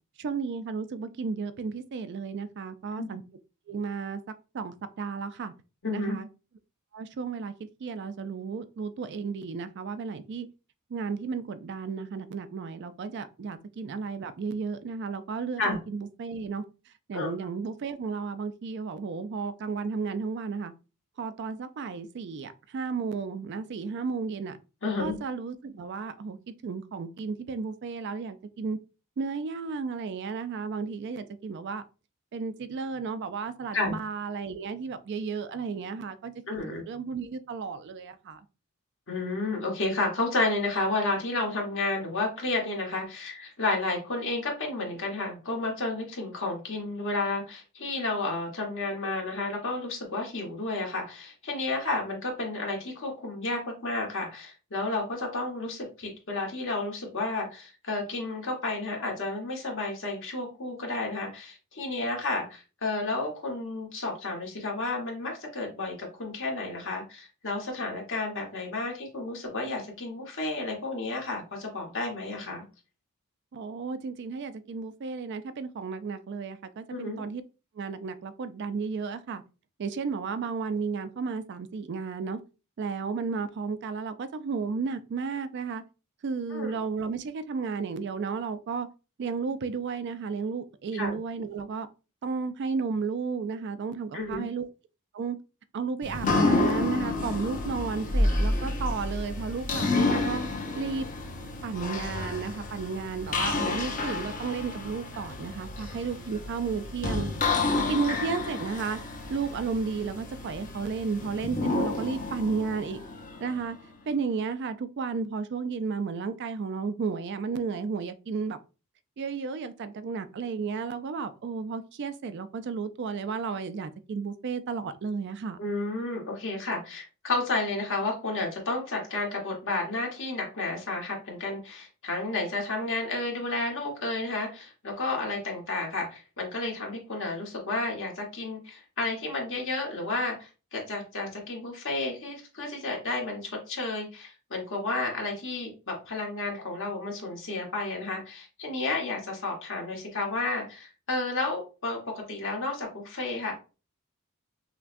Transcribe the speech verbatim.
ช่วงนี้ค่ะรู้สึกว่ากินเยอะเป็นพิเศษเลยนะคะ ก็สังเกตตัวเองมาสัก สอง สัปดาห์แล้วค่ะนอือฮะึ คะ ก็ช่วงเวลาเครียดๆเราจะรู้ รู้ตัวเองดีนะคะว่าเมื่อไหร่ที่งานที่มันกดดันน่ะค่ะหนัก ๆ หน่อย เราก็จะอยากจะกินอะไรแบบเยอะ ๆ นะคะ เราก็เลือคกเป็น่กิะ นบุฟเฟต์เนาะ อย่าอง อย่างบุฟเฟต์ของเราอะบางทีแบบ โอ้โฮ พอกลางวันทำงานทั้งวันอะค่ะ พอตอนสักบ่าย สี่ อะ ห้า โมงนะ สี่ห้า โมงเย็นน่ะ อะฮก็ะ จะรู้สึกแบบว่า โอ้โฮ คิดถึงของกินที่เป็นบุฟเฟต์แล้วอยากจะกินเนื้อย่าง อะไรอย่างเงี้ยนะคะ บางทีก็อยากจะกินแบบว่าเป็น Sizzler เนาะ แบบว่าสลัดค่บะ าร์ อะไรอย่างเงี้ย ที่แบบเยอะ ๆ อะไรอย่างเงี้ยค่ะ ก็จะคอืิดถึงเรื่อ องพวกนี้อยู่ตลอดเลยอะค่ะ อืม โอเคค่ะ เข้าใจเลยนะคะ เวลาที่เราทำงานหรือว่าเครียดเนี่ยนะคะ หลาย ๆ คนเองก็เป็นเหมือนกันค่ะ ก็มักจะนึกถึงของกินเวลาที่เรา เอ่อ ทำงานมานะคะ แล้วก็รู้สึกว่าหิวด้วยอะค่ะ ทีเนี้ยค่ะมันก็เป็นอะไรที่ควบคุมยากมาก ๆ ค่ะ แล้วเราก็จะต้องรู้สึกผิดเวลาที่เรารู้สึกว่า เอ่อ กินเข้าไปนะคะ อาจจะไม่สบายใจชั่วครู่ก็ได้นะคะ ทีเนี้ยค่ะ เอ่อ แล้วคุณสอบถามหน่อยสิคะว่า มันมักจะเกิดบ่อยกับคุณแค่ไหนเหรอคะ? แล้วสถานการณ์แบบไหนบ้างที่คุณรู้สึกว่าอยากจะกินบุฟเฟต์ อะไรพวกนี้อะค่ะ พอจะบอกได้ไหมอะคะ? อ๋อ จริง ๆ ถ้าอยากจะกินบุฟเฟต์เลยนะ ถ้าเป็นของหนัก ๆ เลยอะค่ะ ก็จอะืเอฮป็นึ ตอนที่งานหนัก ๆ แล้วกดดันเยอะ ๆ อะค่ะ อย่างเช่นแบบว่าบางวันมีงานเข้ามา สามสี่ งานเนาะ แล้วมันมาพร้อมกัน แล้วเราก็จะโหมหนักมากนะคะ คืออืเรา ม เราไม่ใช่แค่ทำงานอย่างเดียวเนาะ เราก็เลี้ยงลูกไปด้วยนะคะ เลี้ยงลูกเอคง่ะ ด้วยเนาะ แล้วก็ต้องให้นมลูกนะคะ ต้องทำกอับือฮข้าวให้ึ ลูกกิน ต้องเอาลูกไปอาบน้ำนะคะ กล่อมลูกนอนเสร็จ แล้วก็ต่อเลย พอลูกหลับเนี่ยก็รีบปั่นงานนะคะ ปั่นงานแบบว่า เออ ลูกตื่นก็ต้องเล่นกับลูกก่อนนะคะ พาให้ลูกกินข้าวมื้อเที่ยง พอกินมื้อเที่ยงเสร็จนะคะ ลูกอารมณ์ดีเราก็จะปล่อยให้เขาเล่น พอเล่นเสร็จเราก็รีบปั่นงานอีกนะคะ เป็นอย่างเงี้ยค่ะทุกวัน พอช่วงเย็นมาเหมือนร่างกายของเราโหยอะ มันเหนื่อย โหยอยากกินแบบเยอะ ๆ อยากจัดหนัก ๆ อะไรอย่างเงี้ย เราก็แบบ เออ พอเครียดเสร็จเราก็จะรู้ตัวเลยว่า เราอะอยากจะกินบุฟเฟต์ตลอดเลยอะค่ะ อืม โอเคค่ะ เข้าใจเลยนะคะว่า คุณอะจะต้องจัดการกับบทบาทหน้าที่หนักหนาสาหัสเหมือนกัน ทั้งไหนจะทำงานเอย ดูแลลูกเอยนะคะ แล้วก็อะไรต่าง ๆ ค่ะ มันก็เลยทำให้คุณน่ะรู้สึกว่า อยากจะกินอะไรที่มันเยอะ ๆ หรือว่าอยากจะ อยากจะกินบุฟเฟต์ที่ เพื่อที่จะได้มันชดเชย เหมือนกับว่าอะไรที่แบบพลังงานของเราอะมันสูญเสียไปอะนะคะ ทีเนี้ยอยากจะสอบถามหน่อยสิคะว่า เออ แล้ว เอ่อ ปกติแล้วนอกจากบุฟเฟต์ค่ะ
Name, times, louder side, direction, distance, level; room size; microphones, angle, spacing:
voice 1, 0.2-3.2 3.7-4.2 4.5-5.5 5.9-6.3 6.9-7.5 7.8-10.5 10.9-16.6 17.1-20.7 21.2-24.6 25.0-26.4 26.6-28.8 29.2-31.8 32.3-36.3 36.7-38.4 73.5-77.4 77.8-79.4 79.8-82.4 82.8-85.8 86.2-88.9 89.2-91.9 92.2-94.7 95.1-95.4 95.7-100.4 100.8-101.1 101.6-107.3 107.8-109.0 109.3-113.0 113.4-113.8 114.1-118.6 119.2-125.6, right 5 dB, 50° right, 0.3 m, -33 dB
voice 2, 5.8-6.2 15.6-15.8 17.1-17.3 24.8-25.2 33.7-34.0 36.5-36.8 39.1-72.6 76.9-77.2 86.5-86.7 90.9-91.2 94.1-94.5 125.6-152.0 152.3-153.5, left 2 dB, 60° left, 1.3 m, -31 dB
sound 1, 96.0-113.8, left 2 dB, 35° left, 0.7 m, -30 dB
5.7 x 2.2 x 2.5 m
head